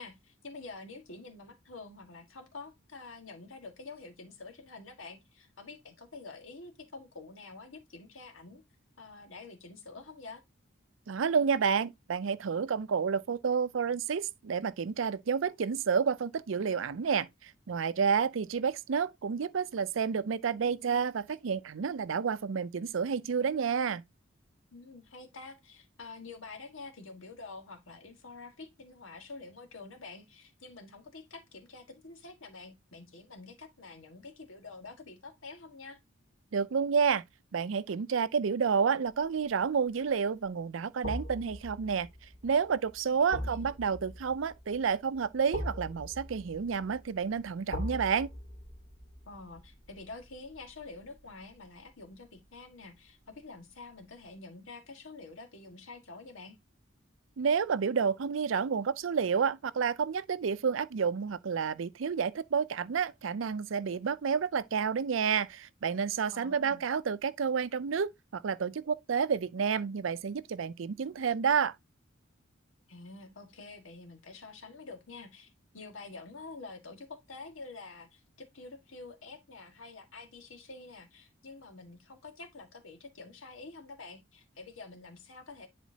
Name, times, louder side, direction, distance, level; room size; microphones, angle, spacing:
voice 1, 0.0-8.6 9.0-10.4 24.7-36.0 43.2-43.7 49.3-56.6 66.3-66.8 72.9-85.7, left 3 dB, 85° left, 1.7 m, -48 dB
voice 2, 11.1-24.0 36.5-37.2 37.5-42.1 42.4-48.3 57.4-71.7, right 6 dB, 75° right, 0.5 m, -30 dB
sound 1, 39.2-39.6 41.0-52.0 52.4-52.5, equal, 55° left, 2.6 m, -42 dB
10.0 x 4.3 x 2.8 m
head